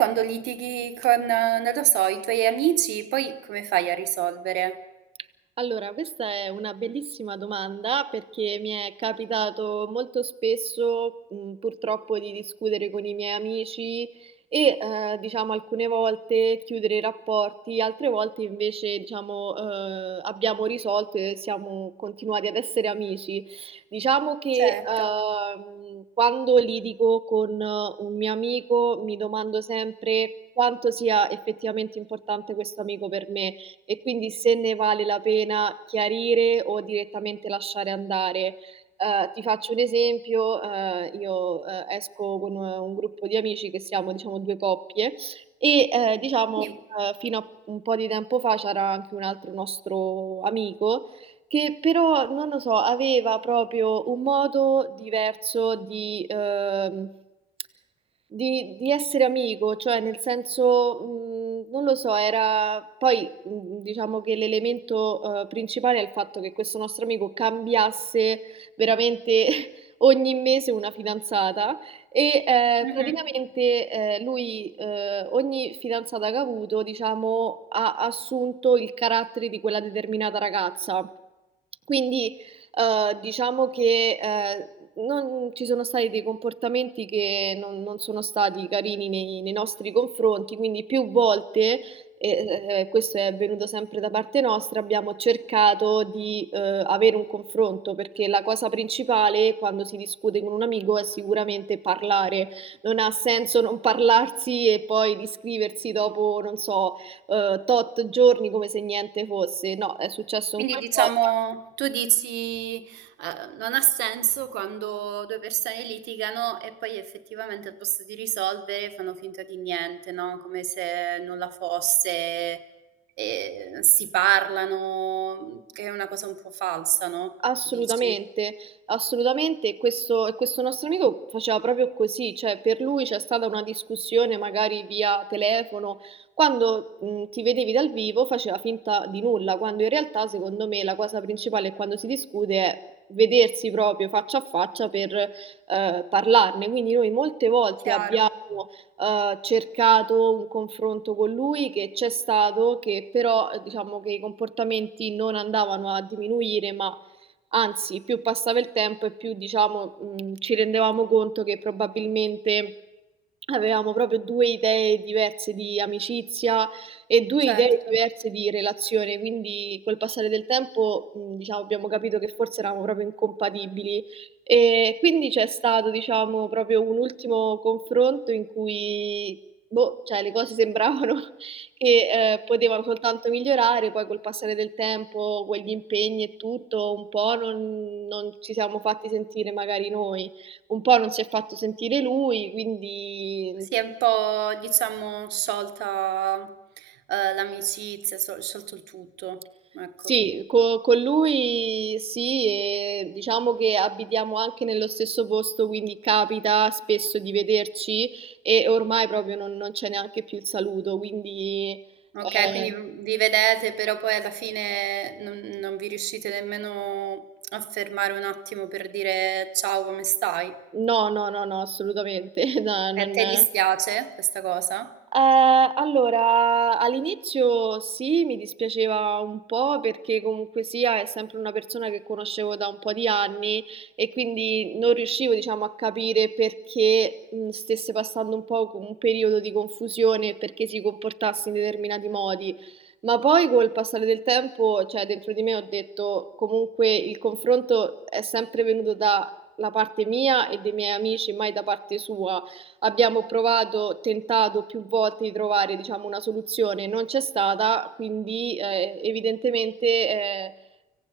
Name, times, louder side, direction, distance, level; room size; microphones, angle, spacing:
voice 1, 0.0-4.8 24.6-25.1 46.6-46.7 72.8-73.2 110.6-122.6 123.2-127.3 127.7-128.2 147.9-148.2 167.5-167.6 193.7-199.4 199.7-199.9 212.1-217.2 217.5-220.6 223.0-224.9, right 13 dB, 85° right, 1.3 m, -26 dB
voice 2, 5.6-14.1 14.5-46.7 46.9-51.0 51.5-57.1 58.3-69.7 70.0-81.1 81.9-84.7 85.0-111.1 127.4-142.8 143.1-157.0 157.5-162.7 163.5-179.4 179.7-193.7 200.0-211.8 212.2-212.7 220.7-223.4 225.1-242.7 243.0-249.3 249.6-260.5, right 7 dB, 35° right, 0.9 m, -25 dB
25.0 x 16.5 x 8.0 m
cardioid pair, 110°, 17 cm